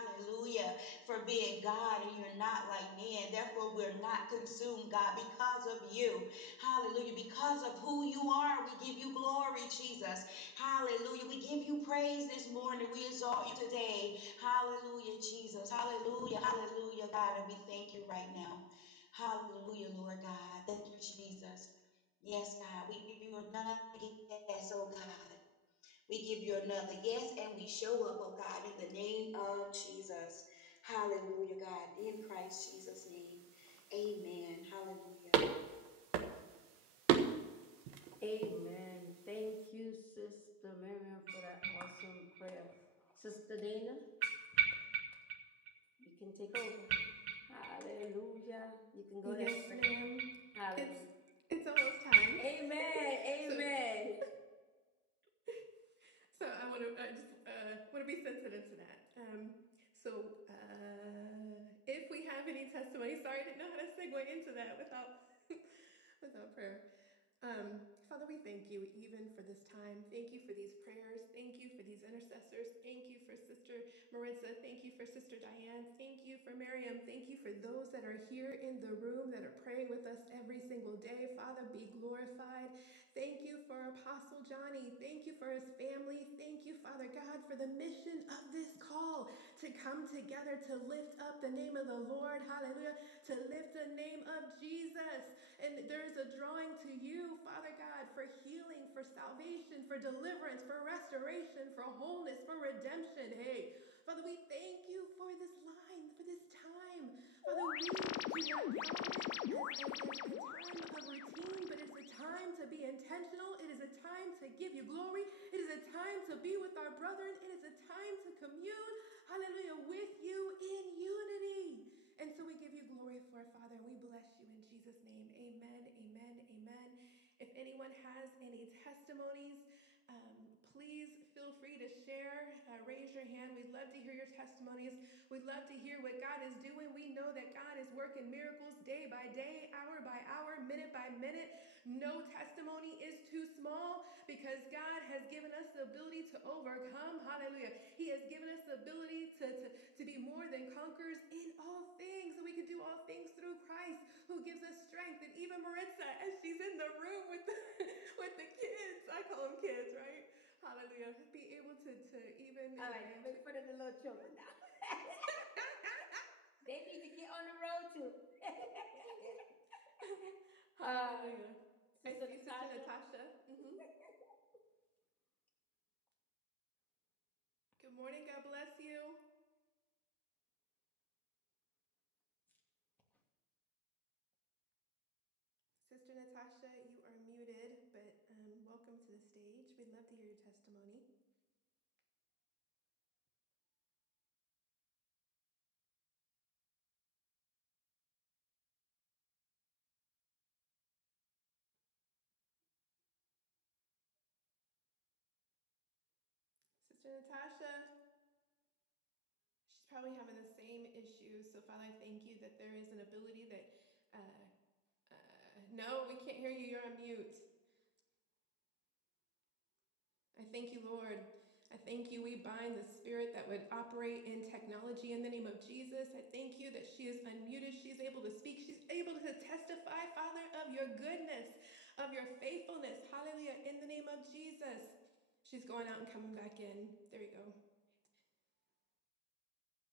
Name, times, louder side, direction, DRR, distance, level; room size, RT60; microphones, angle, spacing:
voice 1, 0.0-21.7 22.2-25.4 25.8-35.4, left 6 dB, 65° left, 5 dB, 2.5 m, -41 dB
sound 1, 32.0-39.7, right 8 dB, 75° right, 1.6 m, -40 dB
voice 2, 38.2-42.7 43.2-44.0 46.0-46.9 47.5-49.5 50.5-51.0 52.4-54.2 162.8-165.3 166.7-168.1 168.4-169.3 170.0-170.1 170.8-171.3 172.2-172.9 173.8-174.1, left 1 dB, 5° left, -1 dB, 2.9 m, -46 dB
Creepy Guitar-Short Delay, 41.3-42.4 42.7-42.8 44.2-45.4 45.7-45.8 46.0-46.1 46.5-48.0 49.5-50.7 50.9-51.0 51.3-51.4 51.8-52.5, right 7 dB, 55° right, 1.9 m, -37 dB
voice 3, 49.2-50.2 50.8-50.9 51.5-52.5 53.5-53.6 55.5-55.6 56.0-65.1 65.5-67.8 68.1-121.8 122.2-163.2 164.2-164.3 164.6-164.8 165.3-166.3 168.6-169.4 170.0-171.6 172.0-173.8 177.8-179.2 185.9-191.0 207.0-207.9 209.7-214.5 215.1-217.4 220.4-221.3 221.7-234.9 235.4-237.6, right 3 dB, 25° right, 5 dB, 1.5 m, -49 dB
sound 2, 107.4-112.4, left 12 dB, 35° left, 0.6 m, -42 dB
14.5 x 6.3 x 7.5 m, 1.2 s
hypercardioid pair, 100°, 45 cm